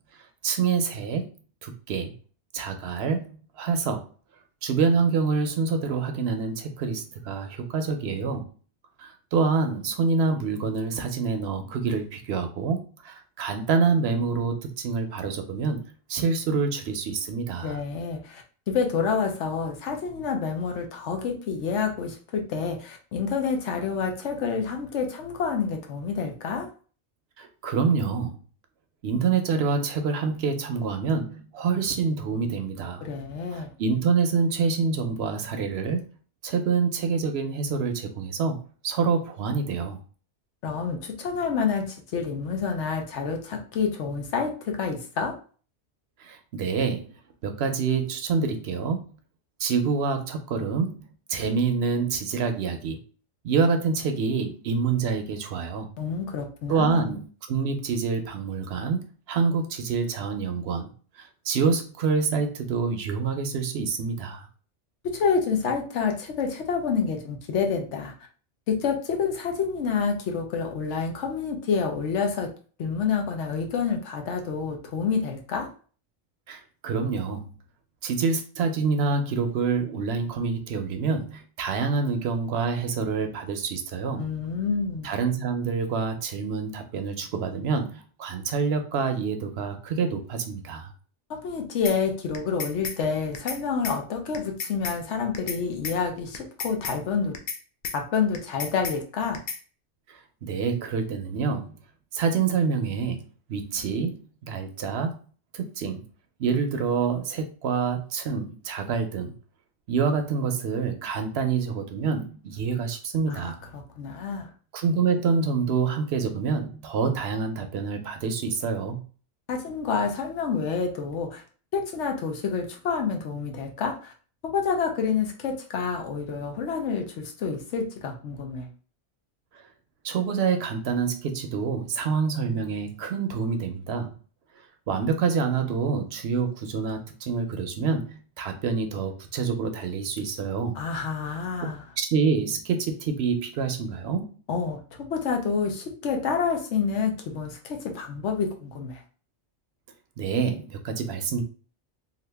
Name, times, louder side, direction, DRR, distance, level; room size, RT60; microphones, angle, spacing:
voice 1, 0.1-1.3 1.6-2.1 2.5-4.0 4.6-8.5 9.0-17.8 27.4-28.4 29.0-33.0 33.5-36.1 36.4-40.0 46.2-47.1 47.4-49.1 49.6-53.0 53.4-55.9 56.7-60.9 61.2-64.5 76.5-77.5 78.0-84.3 85.0-90.9 100.1-101.7 102.1-105.2 105.5-106.0 106.4-109.3 109.9-113.6 114.7-119.0 129.5-129.7 130.0-134.1 134.9-140.8 141.3-141.7 142.0-144.3 150.2-151.4, right 5 dB, 65° right, 6 dB, 0.8 m, -27 dB
voice 2, 17.6-26.7 33.0-33.7 40.6-45.3 56.0-57.1 65.0-68.1 68.7-72.5 72.8-75.7 84.2-85.1 91.3-97.3 97.9-99.4 113.3-114.5 119.5-121.4 121.7-124.1 124.5-128.7 140.7-141.8 144.5-149.0, left 5 dB, 80° left, 3 dB, 1.0 m, -28 dB
sound 1, 91.8-92.0 92.3-93.0 93.3-93.6 93.8-94.0 94.3-95.0 95.3-95.6 95.8-96.0 96.3-97.0 97.3-97.6 97.8-98.0 98.3-99.0 99.3-99.6, left 5 dB, 55° left, 0.6 m, -33 dB
2.8 x 2.4 x 3.3 m, 0.40 s
omnidirectional pair, 1.2 m